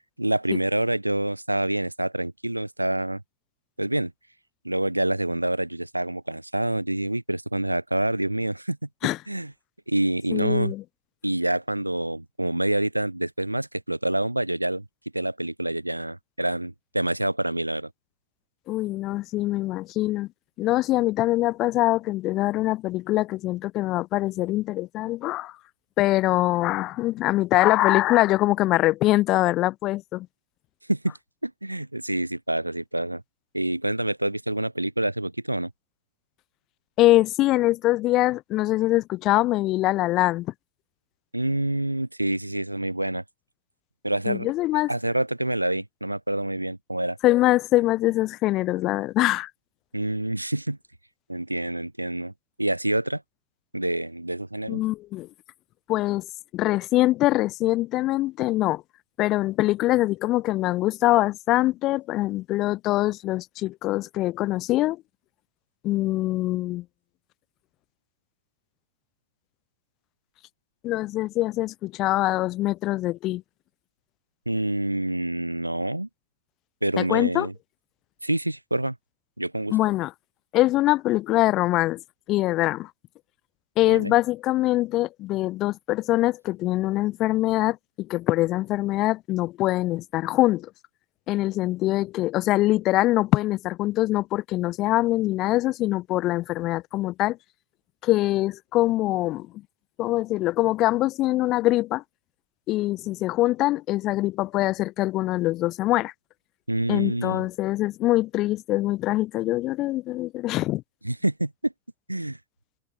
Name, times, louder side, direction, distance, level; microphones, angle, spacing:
voice 1, 0.2-3.2 3.8-4.1 4.6-8.8 9.3-9.5 9.9-10.7 11.2-14.9 15.1-17.9 30.9-31.2 31.4-33.2 33.5-35.7 41.3-43.2 44.0-44.5 44.9-47.2 49.9-50.8 51.3-52.3 52.6-53.2 53.7-54.8 74.5-76.1 76.8-77.5 78.2-79.0 79.4-79.7 83.9-84.1 106.7-107.4 111.0-111.7 112.1-112.4, right 1 dB, 85° right, 0.6 m, -27 dB
voice 2, 10.3-10.8 18.7-20.3 20.6-25.5 26.0-30.3 37.0-40.5 44.3-44.9 47.2-49.5 54.7-55.3 55.9-56.3 56.5-58.8 59.2-65.0 65.8-66.8 70.8-73.4 77.0-77.5 79.7-80.1 80.5-82.0 82.3-82.9 83.8-90.7 91.3-97.4 98.0-99.5 100.0-102.0 102.7-106.1 106.9-110.8, left 16 dB, 35° left, 0.6 m, -23 dB
figure-of-eight pair, 90°, 0 cm